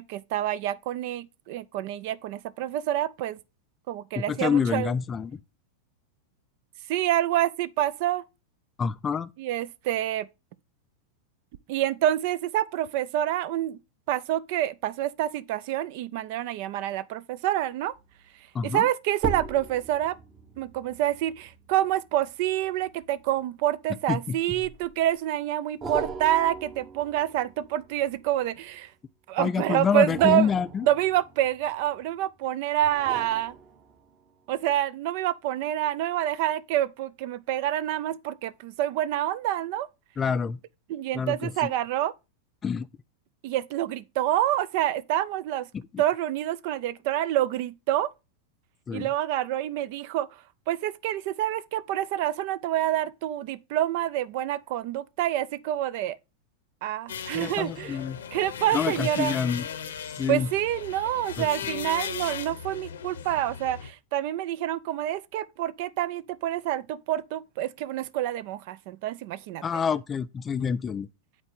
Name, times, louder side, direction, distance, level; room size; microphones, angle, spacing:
voice 1, 0.0-3.4 3.9-4.9 6.9-8.2 9.4-10.3 11.7-13.8 14.1-17.9 18.6-20.2 20.6-28.9 29.3-30.5 30.8-33.5 34.5-39.9 40.9-42.1 43.4-45.7 46.0-48.1 48.9-50.3 50.7-56.2 56.8-58.0 58.3-59.4 60.3-69.8, right 13 dB, 60° right, 0.4 m, -27 dB
voice 2, 4.2-5.4 8.8-9.3 18.5-18.9 24.1-24.4 29.4-30.9 40.2-40.6 41.1-41.7 42.6-42.9 45.7-45.8 48.9-49.1 57.3-58.2 58.7-59.7 60.2-60.5 61.4-61.5 69.6-71.1, left 6 dB, 25° left, 0.4 m, -27 dB
sound 1, 17.9-18.3 19.1-23.8 24.5-25.1 25.8-28.8 30.0-32.1 32.8-34.2 34.7-34.8, right 4 dB, 30° right, 1.1 m, -40 dB
sound 2, 57.1-63.9, left 8 dB, 85° left, 0.8 m, -37 dB
8.0 x 4.0 x 3.5 m
hypercardioid pair, 115°, 0 cm